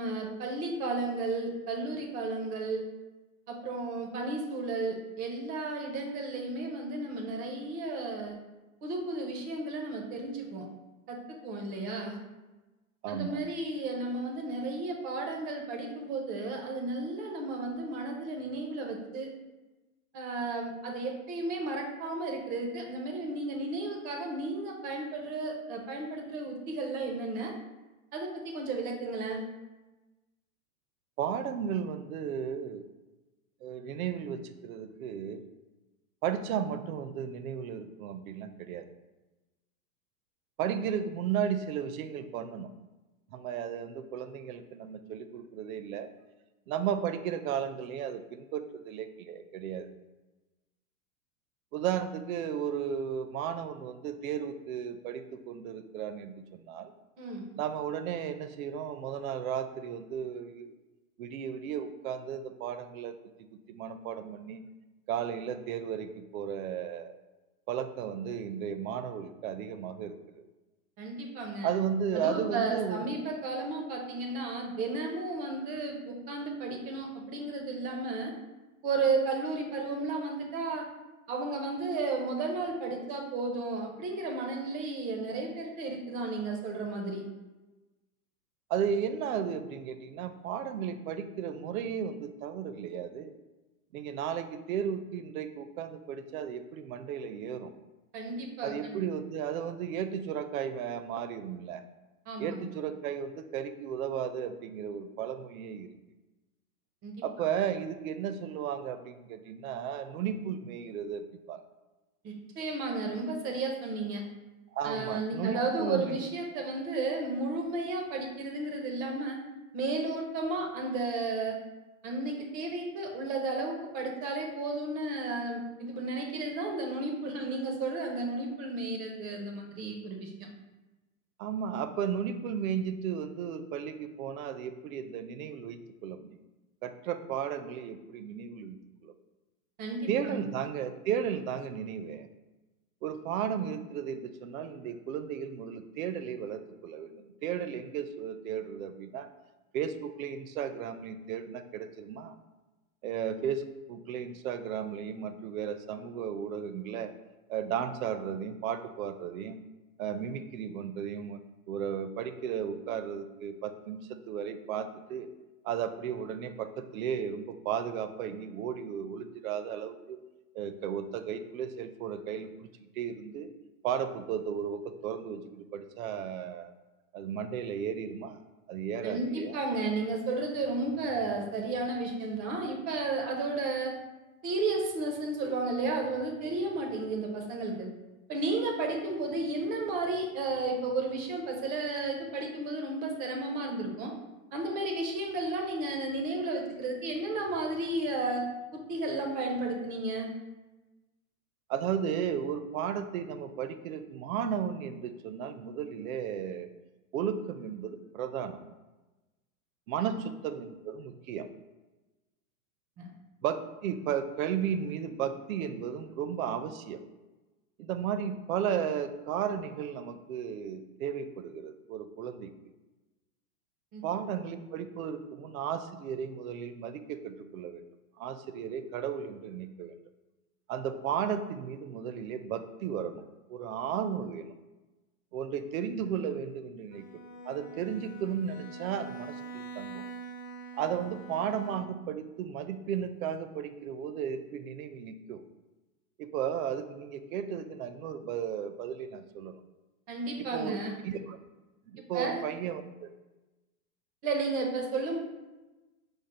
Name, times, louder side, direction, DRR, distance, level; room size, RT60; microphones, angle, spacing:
voice 1, 0.0-2.9 3.5-8.4 8.8-10.7 11.1-12.2 13.1-19.3 20.1-27.5 28.1-29.4 57.2-57.4 71.0-71.7 72.1-78.3 78.8-80.9 81.3-87.2 98.1-99.0 102.3-102.6 107.0-107.1 112.2-114.2 114.8-119.4 119.7-121.6 122.0-130.5 139.8-140.4 179.0-183.9 184.4-187.9 188.3-194.1 194.5-198.5 198.7-200.3 210.0-210.1 213.0-213.1 223.9-224.0 250.1-250.9 252.1-252.4 254.2-255.2, right 3 dB, 20° right, 2 dB, 0.4 m, -33 dB
voice 2, 13.0-13.4 31.2-32.9 33.6-35.4 36.2-38.9 40.6-42.7 43.3-46.1 46.7-49.9 51.7-56.9 57.6-60.7 61.2-64.6 65.1-67.2 67.7-70.5 71.6-73.0 88.7-93.3 93.9-97.7 98.6-101.8 102.4-105.9 107.2-111.6 114.7-116.2 131.4-136.3 136.8-139.1 140.1-142.3 143.0-149.3 149.7-152.3 153.0-157.1 157.5-159.6 160.0-161.4 161.7-165.3 165.6-170.2 170.5-172.7 173.0-173.5 173.8-176.7 177.1-178.4 178.7-179.6 201.7-206.7 207.1-208.6 209.9-211.5 213.4-217.0 217.8-222.5 224.0-227.8 228.2-229.9 230.7-233.2 233.5-234.5 235.3-237.1 237.4-240.0 240.7-245.4 246.2-249.6 250.4-250.8 251.0-251.4 251.9-253.1, right 8 dB, 75° right, 10 dB, 0.5 m, -34 dB
Bowed string instrument, 236.9-242.2, right 3 dB, 75° left, 0.6 m, -44 dB
5.2 x 2.0 x 4.0 m, 1.1 s
hypercardioid pair, 125°, 42 cm